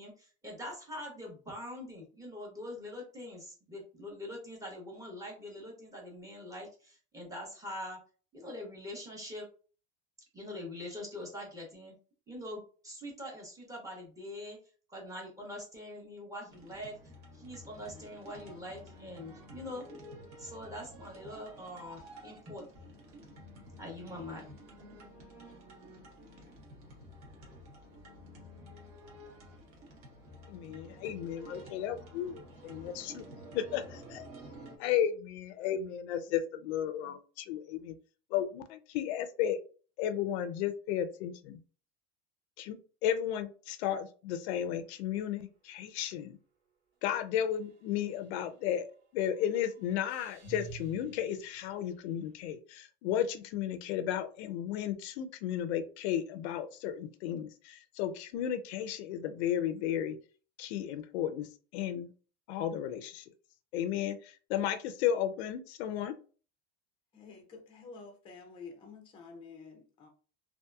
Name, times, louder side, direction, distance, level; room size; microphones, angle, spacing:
voice 1, 0.0-8.0 8.3-9.5 10.3-11.9 12.3-14.6 14.9-17.0 17.3-19.8 20.4-22.6 23.8-24.4, left 1 dB, 10° right, 0.8 m, -43 dB
sound 1, 16.5-34.8, equal, 45° right, 0.9 m, -51 dB
voice 2, 30.5-33.2 33.5-34.2 34.8-37.9 38.3-39.6 40.0-41.6 42.6-46.4 47.0-48.9 49.1-60.2 60.6-61.5 61.7-62.1 62.5-63.2 63.7-66.1, left 10 dB, 80° left, 0.5 m, -34 dB
sound 2, 44.9-45.2 45.6-45.7 47.5-49.0 49.3-52.3, right 5 dB, 75° right, 1.4 m, -52 dB
voice 3, 67.1-70.1, left 4 dB, 15° left, 0.5 m, -50 dB
2.8 x 2.4 x 2.2 m
supercardioid pair, 150°, 32 cm